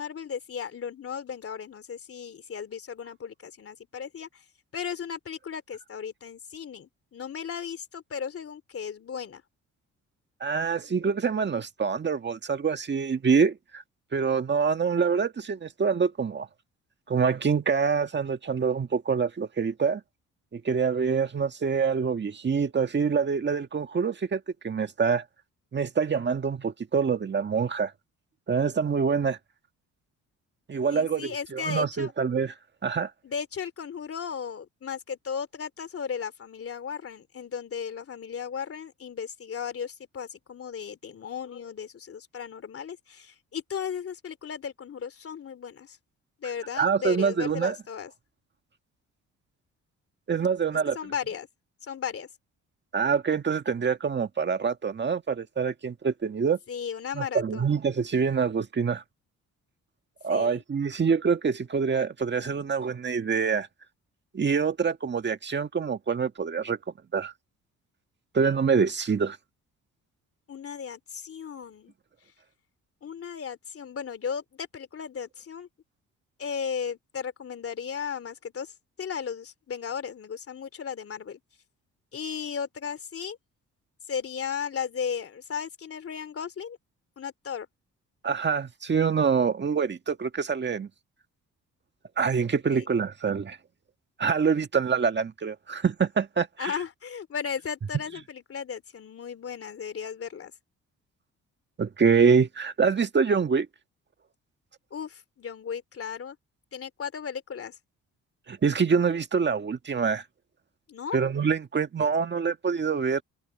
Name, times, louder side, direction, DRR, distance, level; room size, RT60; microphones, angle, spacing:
voice 1, 0.0-4.4 4.7-9.4 30.9-32.1 33.2-46.0 46.4-48.1 50.9-51.5 51.8-52.3 56.7-57.8 60.3-60.6 70.5-71.9 73.0-75.7 76.4-78.7 79.0-81.4 82.1-83.4 84.1-86.8 87.2-87.7 92.7-92.8 96.6-100.5 104.9-106.4 106.7-107.8 110.9-111.2, left 7 dB, 50° left, 3.1 m, -35 dB
voice 2, 10.4-13.8 14.1-16.5 17.1-20.0 20.5-25.2 25.7-27.9 28.5-29.4 30.7-32.5 32.8-33.1 46.7-47.8 50.3-51.0 52.9-56.6 57.1-59.0 60.2-63.7 64.3-66.8 67.1-67.3 68.3-69.4 88.2-90.9 92.2-93.6 94.2-96.8 101.8-103.7 108.5-110.2 111.1-113.2, right 6 dB, 35° right, 1.8 m, -25 dB
open air
cardioid pair, 90°, 30 cm